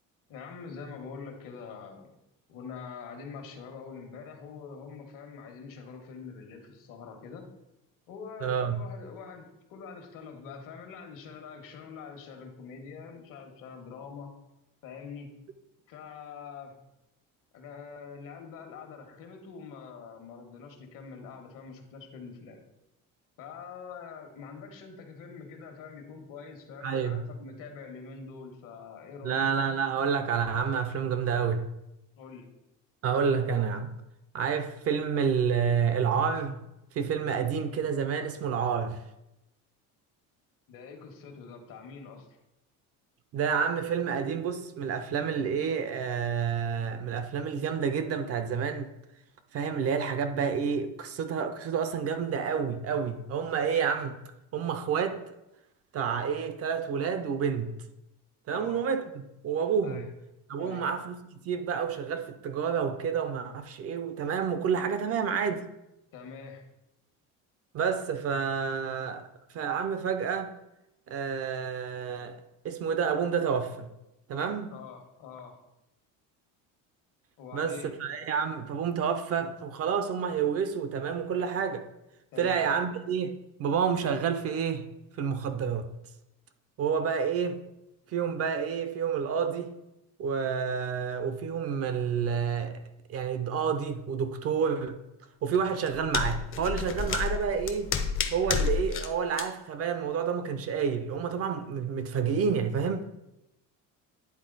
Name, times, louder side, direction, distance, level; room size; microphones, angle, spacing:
voice 1, 0.3-2.2 2.5-7.4 8.1-14.3 14.8-15.3 15.9-16.8 17.5-22.6 23.4-29.5 32.2-32.5 40.7-42.4 58.5-58.9 59.8-60.1 60.6-60.9 66.1-66.6 74.7-75.5 77.4-77.9 82.3-82.7, left 5 dB, 65° left, 1.4 m, -44 dB
voice 2, 8.4-8.8 26.8-27.2 29.2-31.6 33.0-33.9 34.3-36.6 36.9-39.0 43.3-48.9 49.5-54.2 54.5-55.2 55.9-57.7 58.5-60.1 60.5-61.2 61.4-65.6 67.7-69.3 69.5-70.6 71.1-72.4 72.6-73.9 74.3-74.7 77.5-81.9 82.4-84.9 85.2-85.9 86.8-87.6 88.1-89.8 90.2-92.8 93.1-95.0 95.4-97.9 98.3-103.1, right 6 dB, 45° right, 0.5 m, -29 dB
sound 1, 95.5-99.1 99.3-99.5, left 6 dB, 35° left, 0.7 m, -30 dB
9.5 x 3.9 x 3.9 m
cardioid pair, 140°, 35 cm